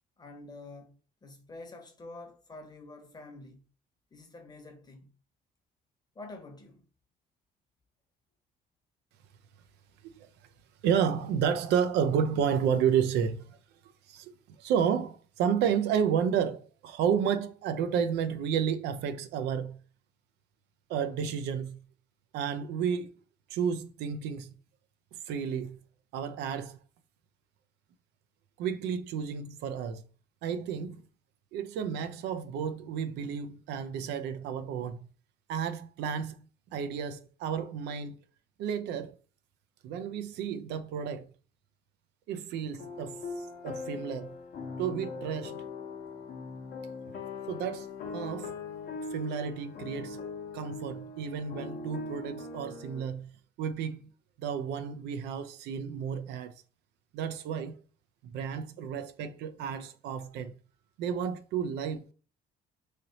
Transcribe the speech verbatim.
and uh, the space of store for your family. This is the major thing. What about you? Yeah, that's the a good point. What did you say? So sometimes I wonder how much advertisement really affects our uh, decisions, and we choose thinking freely. Our ads quickly choosing for us. I think it's a mix of both we believe and decided our own ads, plans, ideas, our mind. Later, when we see the product, it feels a, f- a familiar to be trust. So that's of familiarity creates comfort even when two products are similar. We pick the one we have seen more ads. That's why brands respect ads often. They want to live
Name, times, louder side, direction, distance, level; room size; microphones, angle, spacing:
voice 1, 0.2-0.9 1.2-3.6 4.1-5.1 6.1-6.8, left 2 dB, 25° left, 0.9 m, -47 dB
voice 2, 10.8-13.6 14.1-14.3 14.6-19.8 20.9-21.8 22.3-23.1 23.5-24.5 25.3-25.8 26.1-26.8 28.6-30.0 30.4-31.0 31.5-35.0 35.5-36.4 36.7-38.2 38.6-39.1 39.8-41.3 42.3-44.3 44.8-45.6 47.5-48.5 49.1-50.2 50.5-53.3 53.6-54.1 54.4-56.5 57.1-57.8 58.2-60.5 61.0-62.1, right 7 dB, 85° right, 0.5 m, -31 dB
sound 1, 42.8-53.0, left 3 dB, 60° left, 0.9 m, -41 dB
3.3 x 2.8 x 3.9 m
cardioid pair, 110°, 17 cm